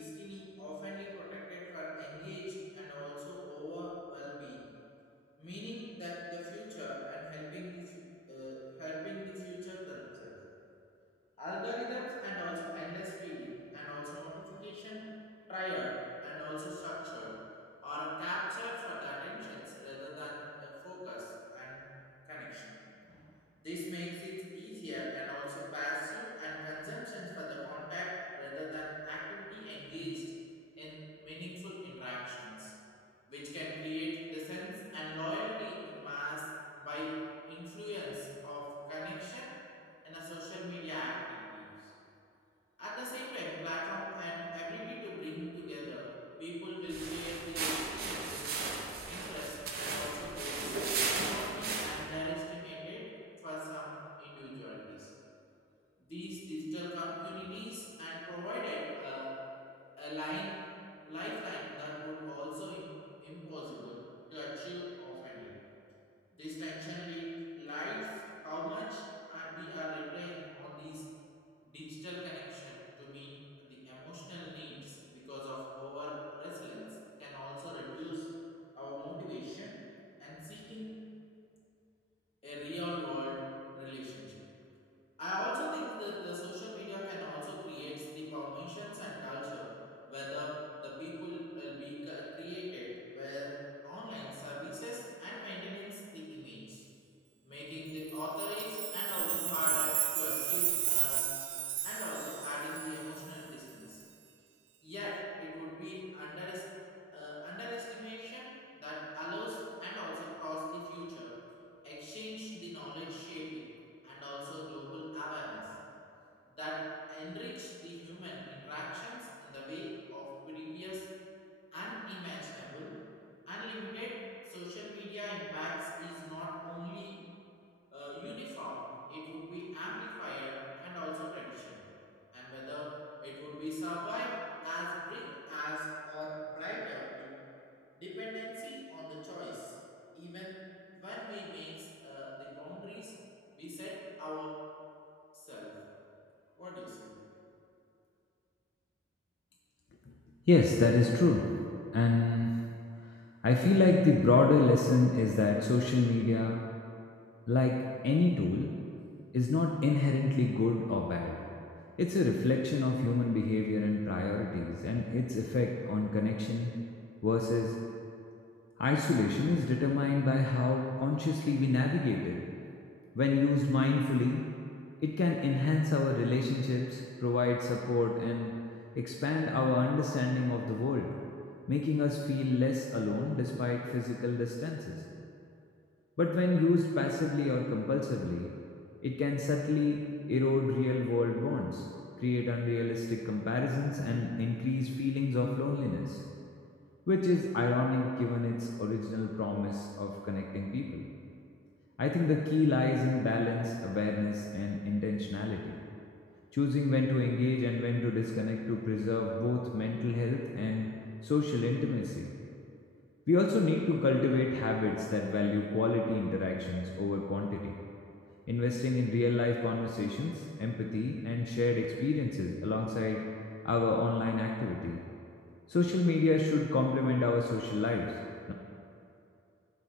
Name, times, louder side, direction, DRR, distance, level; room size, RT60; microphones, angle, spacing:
voice 1, 0.0-4.7 5.4-8.0 8.3-10.3 11.4-15.0 15.5-17.4 17.8-21.8 22.3-22.7 23.0-23.3 23.6-30.3 30.8-32.7 33.3-39.6 40.0-41.9 42.8-48.5 49.0-50.7 51.1-53.1 53.4-55.1 56.0-59.4 60.0-60.6 61.1-62.9 63.2-65.6 66.3-69.0 69.3-71.0 71.7-73.3 73.6-78.3 78.7-79.7 80.2-81.1 82.4-83.5 83.7-84.4 85.2-89.8 90.1-96.8 97.4-101.3 101.8-104.0 104.8-106.7 107.1-111.4 111.8-113.7 114.0-115.7 116.6-121.1 121.7-123.0 123.5-127.2 127.9-131.8 132.3-137.3 138.0-139.7 140.1-140.6 140.9-143.1 143.5-144.6 145.3-145.8 146.6-147.1, left 1 dB, 35° left, -7 dB, 1.5 m, -42 dB
sound 1, 46.9-52.1, right 3 dB, 55° right, 0.7 m, -36 dB
Chime, 98.1-103.2, right 14 dB, 80° right, 0.3 m, -34 dB
voice 2, 150.5-151.5 151.9-152.6 153.0-153.2 153.4-156.6 157.5-158.8 159.3-161.4 162.0-166.7 167.2-167.8 168.8-172.4 173.2-174.5 175.0-178.5 178.9-181.1 181.7-185.0 186.2-188.5 189.0-190.0 190.3-191.9 192.2-196.2 197.1-201.0 202.0-205.8 206.5-210.9 211.2-212.3 213.3-217.7 218.5-223.2 223.6-225.0 225.7-228.2 228.5-228.6, left 3 dB, 60° left, 2 dB, 0.3 m, -29 dB
11.0 x 4.3 x 2.8 m, 2.6 s
head